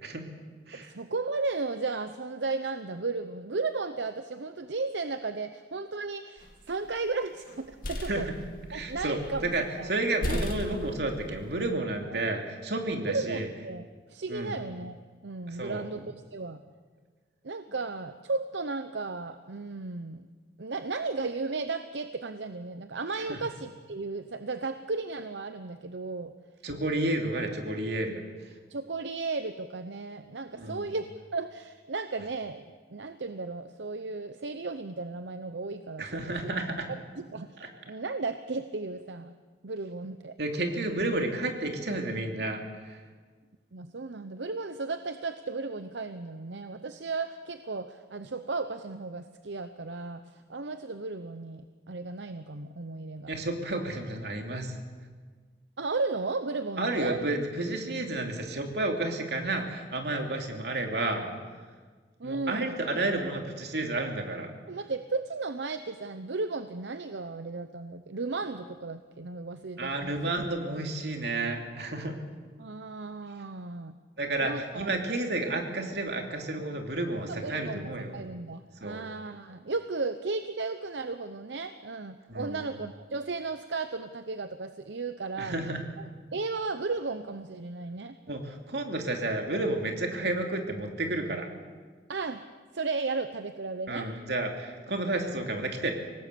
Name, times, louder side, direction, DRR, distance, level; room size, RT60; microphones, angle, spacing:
voice 1, 0.7-8.3 8.7-9.5 9.8-9.9 10.3-10.5 13.0-15.0 15.2-16.0 16.3-16.6 17.4-20.2 20.6-26.3 28.7-32.6 32.9-36.5 36.9-37.5 37.9-39.3 39.6-40.3 40.6-40.9 43.7-53.3 55.8-57.2 62.2-62.8 64.7-70.3 72.6-73.9 74.4-74.9 77.3-85.5 86.3-88.2 92.1-92.4 92.7-94.1, right 3 dB, 85° right, 9 dB, 0.8 m, -35 dB
sound 1, 6.4-7.0 7.5-9.6 9.9-10.0 10.2-11.7, left 1 dB, 55° left, 2.6 m, -36 dB
voice 2, 8.7-13.5 14.3-14.6 15.5-16.1 23.3-23.4 26.6-28.5 30.5-30.9 36.0-36.9 37.6-37.7 40.4-43.0 53.3-54.8 56.8-61.3 62.2-64.5 69.8-72.2 74.2-78.2 78.8-79.0 82.3-82.6 85.4-85.8 88.3-91.5 93.9-95.9, right 2 dB, 70° right, 3 dB, 2.8 m, -31 dB
25.0 x 18.5 x 6.9 m, 1.5 s
head